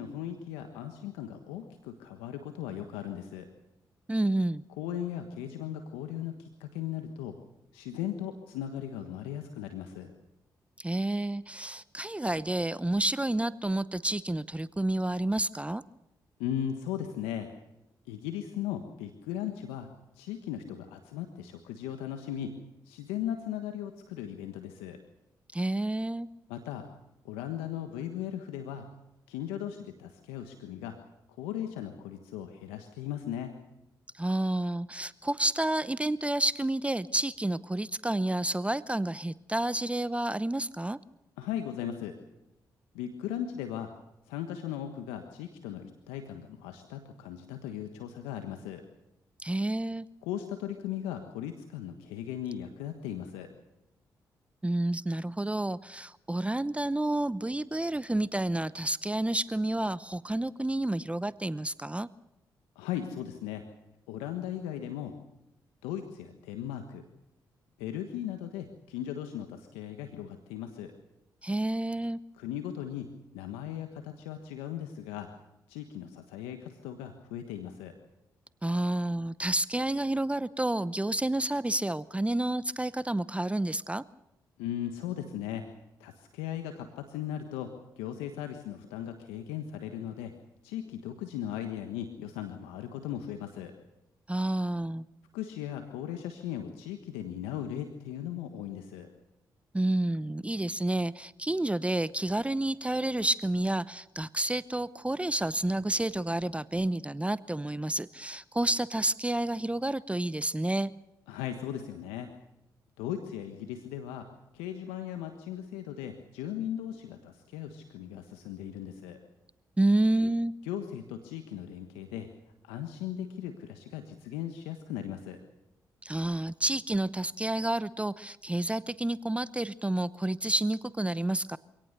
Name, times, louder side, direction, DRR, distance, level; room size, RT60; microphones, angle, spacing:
voice 1, 0.0-3.5 4.8-7.4 7.7-10.1 16.4-17.5 18.0-19.9 20.1-22.6 22.8-25.0 26.5-26.8 27.2-28.9 29.3-31.0 31.4-33.5 41.4-42.1 42.9-43.9 44.3-48.8 50.2-53.5 62.7-63.6 64.1-65.1 65.8-67.0 67.8-70.9 72.4-75.3 75.7-77.9 84.6-85.6 86.0-90.3 90.6-93.7 95.3-99.1 111.3-112.3 113.0-114.3 114.5-119.2 120.6-122.3 122.6-125.4, left 10 dB, 85° left, 6 dB, 1.4 m, -37 dB
voice 2, 4.1-4.6 10.8-15.8 25.5-26.3 34.1-41.0 49.4-50.1 54.6-62.1 71.4-72.2 78.6-84.0 94.3-95.0 99.7-110.9 119.8-120.5 126.0-131.6, right 1 dB, 15° right, 17 dB, 0.8 m, -30 dB
25.5 x 18.0 x 6.7 m, 0.92 s
hypercardioid pair, 45°, 9 cm